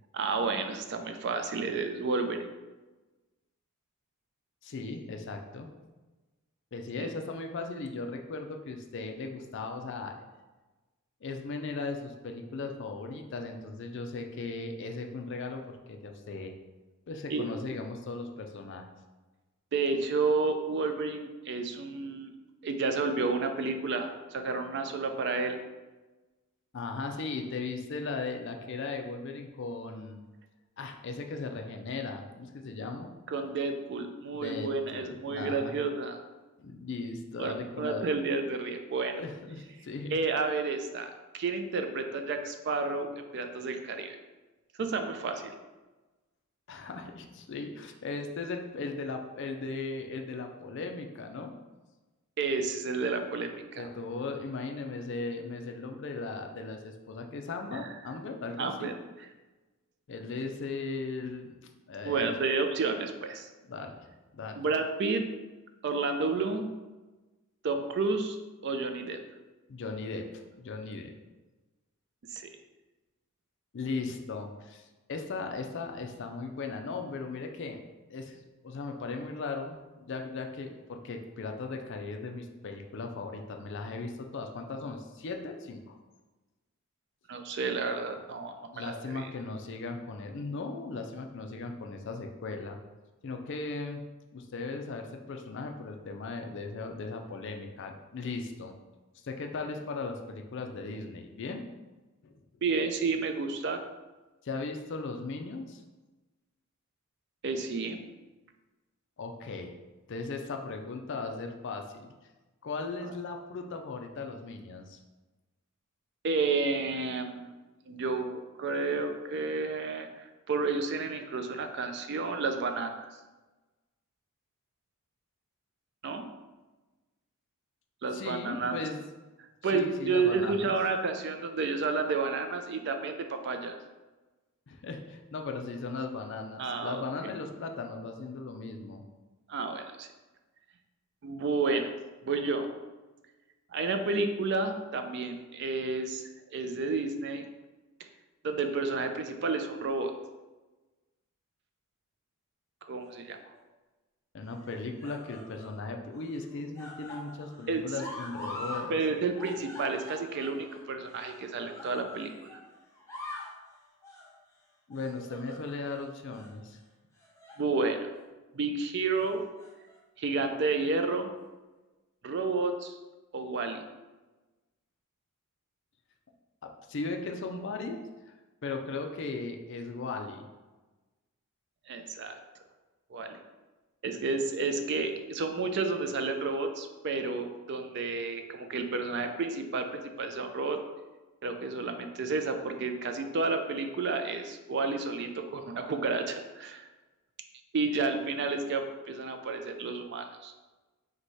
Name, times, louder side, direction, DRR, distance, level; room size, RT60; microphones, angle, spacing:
voice 1, 0.1-2.5 7.0-7.1 17.3-17.5 19.7-22.3 22.6-25.6 33.3-36.2 37.4-39.1 40.1-44.2 44.8-45.5 52.4-53.9 57.7-57.8 58.6-58.9 62.0-63.5 64.6-65.2 65.8-66.7 67.6-68.4 68.6-69.2 72.3-72.4 87.3-89.3 102.6-103.8 107.4-108.0 113.0-113.1 116.2-117.5 117.8-118.3 118.6-123.1 126.0-126.2 128.0-128.8 129.6-133.8 136.6-137.3 139.5-140.1 141.2-141.9 142.2-142.7 143.7-147.4 148.4-150.1 152.8-153.4 157.7-157.8 158.9-162.3 165.5-165.6 167.6-168.1 168.5-169.4 170.2-171.3 172.2-173.0 173.3-173.8 181.9-182.4 183.1-183.4 184.0-189.9 190.2-190.8 191.4-196.9 197.7-200.5, right 4 dB, 50° right, 6 dB, 0.4 m, -31 dB
voice 2, 4.6-5.7 6.7-10.2 11.2-16.5 17.1-18.9 26.7-30.2 30.8-33.1 34.3-35.8 36.6-38.1 39.1-40.1 46.7-51.5 53.8-58.9 60.1-61.5 61.9-62.3 63.6-63.9 64.3-64.7 69.7-71.1 73.7-77.8 78.1-86.0 88.7-92.8 93.2-94.1 94.3-98.7 99.2-101.6 102.2-102.4 104.4-105.8 109.2-109.7 110.1-112.1 112.6-115.0 128.1-129.0 129.7-130.7 134.7-139.0 154.3-159.0 164.9-166.8 176.6-178.0 178.6-180.4, left 3 dB, 55° left, 4 dB, 0.4 m, -37 dB
sound 1, 153.0-153.6 154.5-155.8 156.1-158.9 159.1-162.6 162.9-163.6 164.0-164.3 164.9-165.9 166.3-166.5 167.2-167.7 168.0-168.2 169.3-170.0 170.9-171.0, left 2 dB, 15° left, 0.9 m, -44 dB
4.7 x 2.2 x 4.0 m, 1.2 s
head